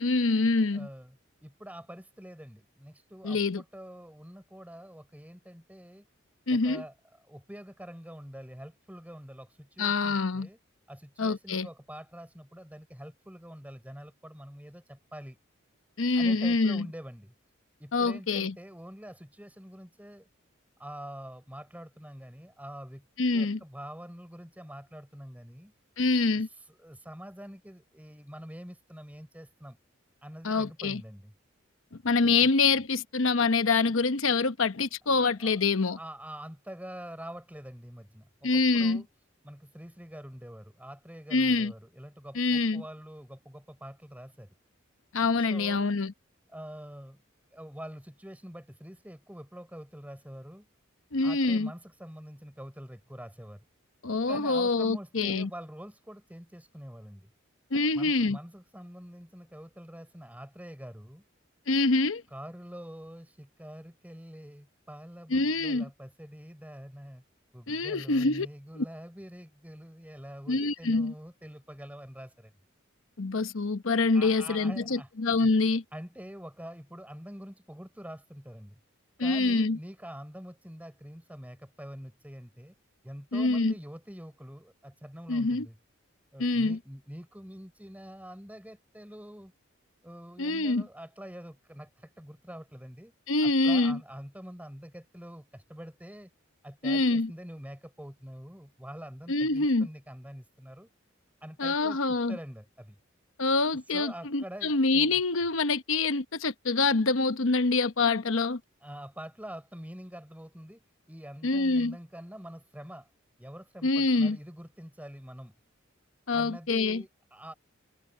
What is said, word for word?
హ్మ్. హ్మ్. ఆ! ఇప్పుడు ఆ పరిస్థితి లేదండి. నెక్స్టు లేదు. అప్పట్లో ఉన్న కూడా ఒక ఏంటంటే, ఒక హుహు. ఉపయోగకరంగా ఉండాలి. హెల్ప్‌ఫుల్‌గా ఉండాలి. ఒక ఆ! సిట్యుయేషన్ వస్తే, ఆ ఓకే. సిట్యుయేషన్‌కి ఒక పాట రాసినప్పుడు దానికి హెల్ప్‌ఫుల్‌గా ఉండాలి. జనాలకు కూడా మనం ఏదో చెప్పాలి అనే హ్మ్. టైప్‌లో హ్మ్. ఉండేవండి. ఓకే. ఇప్పుడేంటంటే ఓన్లీ ఆ సిట్యుయేషన్ గురించే ఆహ్, మాట్లాడుతున్నాం గానీ, ఆ వ్యక్తి హ్మ్. యొక్క భావనల గురించే మాట్లాడుతున్నాం గానీ, హ్మ్. స్ సమాజానికి ఈ మనం ఏమిస్తున్నాం, ఏం చేస్తున్నాం అన్నది ఓకే. తగ్గిపోయిందండి. మనం ఏం నేర్పిస్తున్నాం అనే దాని గురించి ఎవరు ఆహ్, పట్టించుకోవట్లేదేమో. ఆ! ఆ! అంతగా రావట్లేదండి ఈ మధ్యన. ఒకప్పుడు హ్మ్. మనకి 'శ్రీశ్రీ' గారుండేవారు. 'ఆత్రేయ' హ్మ్. గారుండేవారు. ఇలాంటి గొప్ప గొప్ప హ్మ్. వాళ్ళు గొప్ప గొప్ప పాటలు రాశారు. సో, అవునండి. అవును. ఆహ్, వాళ్ళు సిట్యుయేషన్ బట్టి 'శ్రీశ్రీ' ఎక్కువ విప్లవ కవితలు రాసేవారు. హ్మ్. 'ఆత్రేయ' మనసుకు సంబంధించిన కవితలు ఎక్కువ రాసేవారు. కానీ ఓహో! ఓకే. అవసరమొస్తే వాళ్ళ రోల్స్ కూడా చేంజ్ చేసుకునేవాళ్ళండి. హుహు. మనసు మనసుకు సంబంధించిన కవితలు రాసిన 'ఆత్రేయ' గారు హుహు. కారులో షికారుకెళ్ళే పాల హ్మ్. బుగ్గల పసిడి దాన బుగ్గలోని హ్మ్. గులాబీ రెగ్గులు ఎలా వచ్చెనో హ్మ్. తెలుపగలవు అని రాసారండి. అబ్బా! సూపరండి. ఆహ్, అసలెంత ఆహ్, ఆహ్, చక్కగా ఉంది. అంటే ఒక ఇప్పుడు అందం గురించి పొగుడుతూ రాస్తుంటారండి. కానీ హ్మ్. నీకు ఆ అందం వచ్చిందా? ఆ క్రీమ్స్, ఆ మేకప్ అవన్నీ వచ్చాయంటే హ్మ్. ఎంతోమంది యువతీ యువకులు ఆ చరణంలో హుహు. ఉంటుంది. ఆహ్, హ్మ్. నీ నీకు మించిన అందగత్తెలు ఓహ్! హ్మ్. ఎందరో అట్లా ఏదో క నాకు కరెక్ట్‌గా గుర్తు రావట్లేదండి. హ్మ్. అట్లా హ్మ్. అం అంతోమంది అందగత్తెలు కష్టపడితే అది తయారు హ్మ్. చేసిందే నువ్వు మేకప్ అవుతున్నావు. వాళ్ళ అందం హుహు. తగ్గించుకొని నీకు అందాన్ని ఇస్తున్నారు. అనే టైప్‌లో ఓహో! చెప్తారండి అది. ఓకే. So, okay. అక్కడ ఇంత ఈ మీనింగ్ మనకి ఎంత చక్కగా అర్థమవుతుందండి ఆ పాటలో. ఆ పాటలో అర్థం మీనింగ్ అర్థమవుతుంది. ఈ అందం, హ్మ్. గిందం కన్నా మన శ్రమ, ఎవరు శ్రమ హ్మ్. పడుతున్నారు ఇది గుర్తించాలి మనం ఓకే. అన్నది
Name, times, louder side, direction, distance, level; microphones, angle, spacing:
voice 1, 0.0-0.9 3.2-3.6 6.5-6.8 9.8-10.5 11.2-11.7 16.0-16.9 17.9-18.5 23.2-23.6 26.0-26.5 30.4-31.0 32.0-36.0 38.4-39.0 41.3-41.7 42.3-42.8 45.1-46.1 51.1-51.7 54.0-55.5 57.7-58.4 61.7-62.2 65.3-65.8 67.7-68.5 68.8-68.9 70.5-71.1 73.2-75.8 79.2-79.8 83.3-83.7 85.3-85.7 86.4-86.8 90.4-90.9 93.3-94.0 96.8-97.3 99.3-99.9 101.6-102.4 103.4-108.6 111.4-112.0 113.8-114.4 116.3-117.0, left 3 dB, 75° left, 1.0 m, -25 dB
voice 2, 0.7-6.0 6.5-6.9 7.3-10.6 10.9-15.4 16.1-17.3 17.8-20.3 20.8-23.1 23.3-25.7 26.3-26.4 26.7-29.8 30.2-31.3 32.3-32.5 35.1-39.1 39.4-44.5 45.5-45.9 46.5-47.2 47.5-50.7 51.2-53.7 54.3-57.3 57.9-61.2 62.3-67.2 67.5-72.5 74.1-75.1 75.9-78.8 79.2-82.7 83.0-85.8 86.3-89.5 90.0-93.1 93.4-96.3 96.6-100.9 101.4-102.9 103.7-105.2 108.8-110.8 111.1-113.1 113.4-115.5 116.3-117.5, equal, 5° right, 4.6 m, -45 dB
head